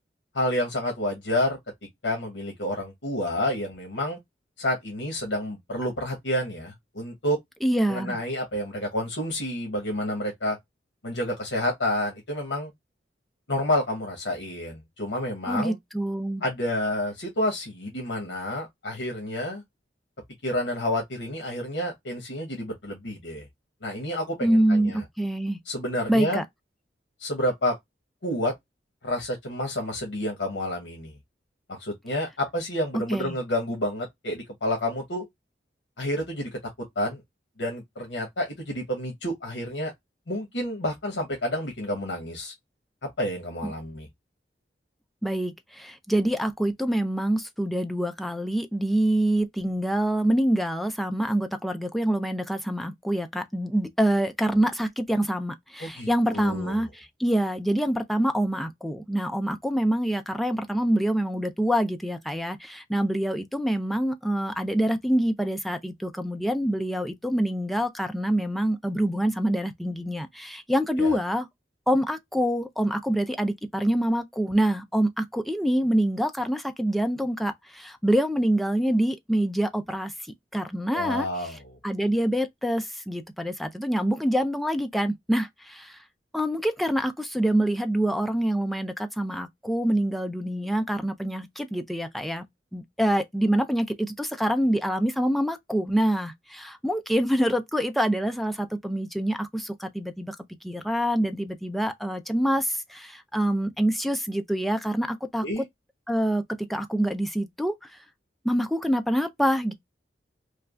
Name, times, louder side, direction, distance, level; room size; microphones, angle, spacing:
voice 1, 0.3-1.6 2.0-4.2 4.6-7.4 7.9-10.6 11.0-12.7 13.5-15.8 16.4-19.6 20.4-23.5 23.8-25.0 25.6-26.4 27.2-27.7 28.2-28.5 29.0-31.1 31.7-35.2 36.0-36.6 37.0-37.2 37.6-39.9 40.3-42.5 43.0-44.1 55.8-56.9 71.0-71.2 80.9-81.6 105.4-105.6, left 1 dB, 80° left, 1.0 m, -29 dB
voice 2, 7.6-8.2 15.5-16.4 24.4-25.6 26.1-26.4 32.9-33.3 43.6-43.7 45.2-71.5 71.9-80.1 80.5-81.3 81.8-86.0 86.3-92.5 92.7-100.4 100.6-105.6 106.1-106.4 106.7-107.9 108.4-109.7, right 1 dB, ahead, 0.3 m, -26 dB
3.2 x 2.3 x 2.4 m
head